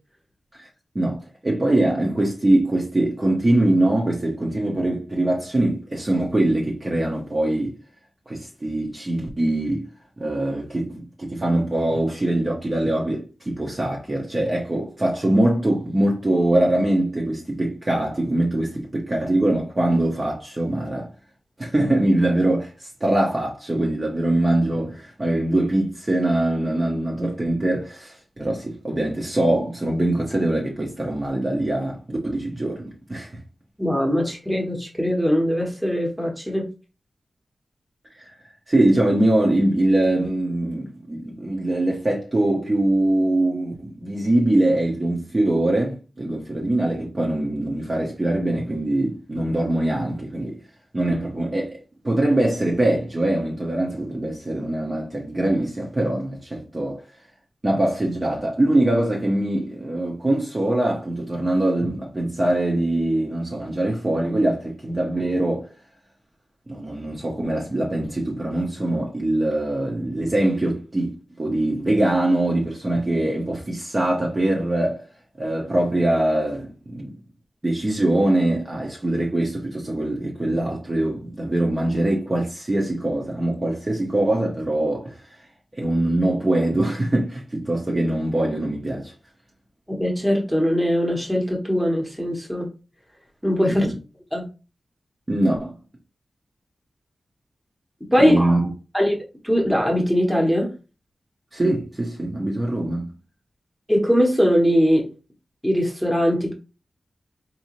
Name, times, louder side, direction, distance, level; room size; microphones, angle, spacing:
voice 1, 0.9-7.7 8.3-9.9 10.2-21.1 21.6-33.4 38.2-38.3 38.7-50.5 50.9-51.8 52.0-57.0 57.6-65.7 66.7-75.0 75.4-77.1 77.6-85.1 85.8-89.1 93.7-94.0 95.3-95.8 98.2-98.6 101.5-103.1, right 1 dB, 20° right, 0.9 m, -23 dB
voice 2, 33.8-36.7 89.9-92.7 93.4-93.9 94.3-94.5 98.1-98.6 98.9-99.1 99.4-100.7 103.9-105.0 105.6-106.5, equal, ahead, 1.1 m, -21 dB
4.6 x 2.8 x 3.0 m
wide cardioid pair, 150°, 0 cm